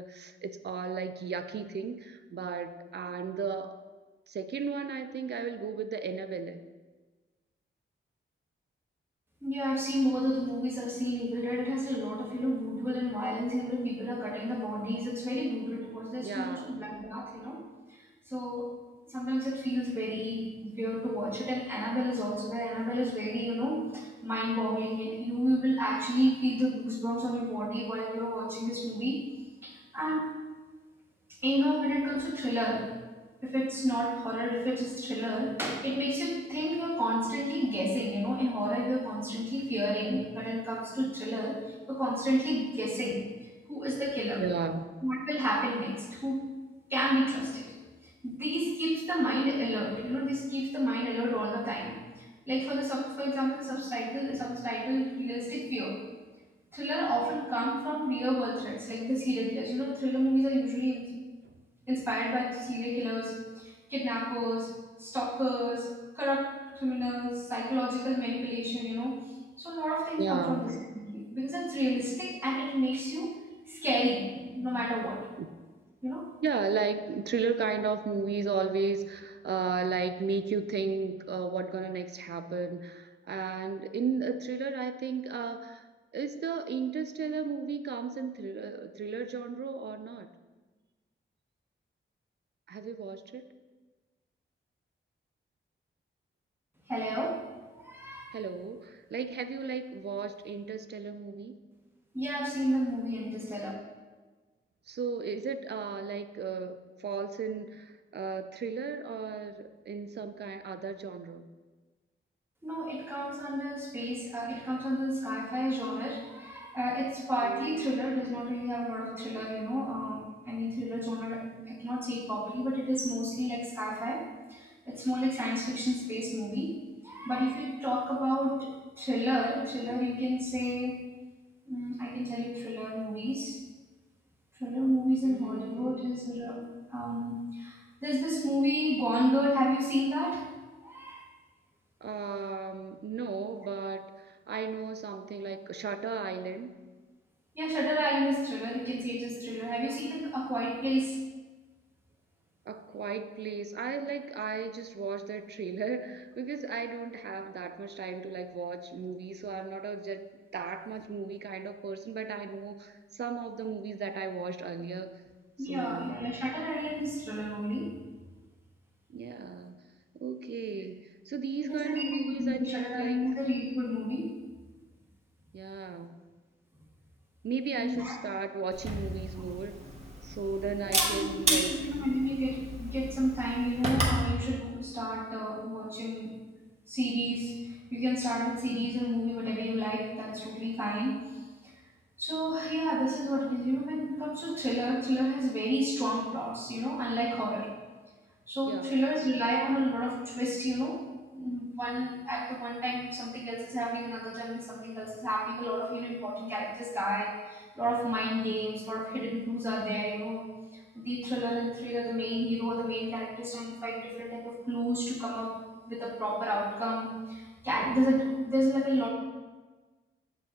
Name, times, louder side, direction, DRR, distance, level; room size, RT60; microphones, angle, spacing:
voice 1, 0.0-3.8 4.3-6.6 16.1-16.9 44.4-44.9 61.5-61.6 70.2-70.6 75.4-75.5 76.4-85.9 86.1-90.3 92.7-93.4 98.3-101.6 104.9-111.5 117.4-117.9 135.2-136.1 142.0-146.8 152.7-165.2 165.6-166.1 169.1-169.8 170.2-173.2 175.5-176.2 177.4-179.8 180.2-181.8 198.7-199.0, right 5 dB, 55° right, 10 dB, 0.4 m, -35 dB
voice 2, 9.4-18.7 19.1-29.2 29.6-30.3 31.4-32.9 33.4-44.4 45.0-46.4 46.9-47.8 48.2-56.0 56.7-61.2 61.9-64.7 65.0-73.4 73.7-75.3 76.0-76.3 96.9-97.4 97.7-98.4 102.1-103.7 112.6-126.8 127.0-131.0 131.7-133.6 134.6-140.5 140.8-141.2 147.5-151.2 165.6-167.9 171.6-174.4 177.8-178.2 180.8-186.3 186.9-191.7 192.2-197.7 198.5-201.0 201.3-215.6 215.9-219.1, equal, 10° right, 0 dB, 1.0 m, -31 dB
Camera, 178.7-184.2, right 1 dB, 30° right, 1.2 m, -32 dB
7.3 x 4.7 x 3.7 m, 1.3 s
wide cardioid pair, 125°, 21 cm